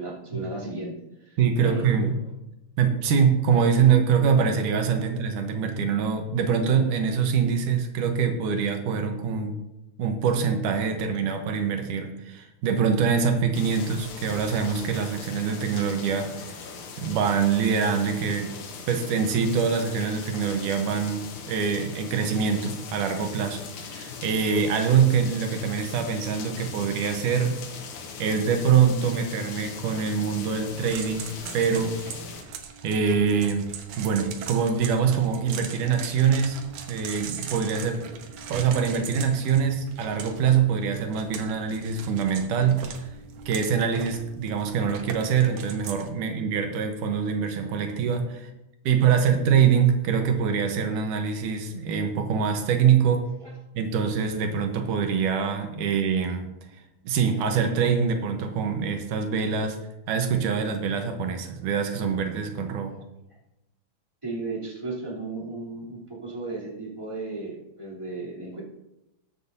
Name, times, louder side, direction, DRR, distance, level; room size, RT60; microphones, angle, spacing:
voice 1, 0.0-2.1 53.4-53.5 64.2-68.6, right 3 dB, 10° right, -7 dB, 2.9 m, -35 dB
voice 2, 1.4-2.2 2.8-9.6 10.0-16.6 17.0-18.6 18.9-27.6 28.2-32.0 32.8-36.6 36.9-38.1 38.5-43.0 43.5-48.5 48.9-53.3 53.8-56.5 57.0-59.8 60.1-63.0, right 6 dB, 90° right, 5 dB, 2.6 m, -24 dB
sound 1, 13.5-32.4, left 5 dB, 80° left, 2.7 m, -40 dB
sound 2, 30.8-46.1, right 6 dB, 70° right, 2.3 m, -40 dB
20.0 x 7.8 x 2.7 m, 0.93 s
omnidirectional pair, 3.6 m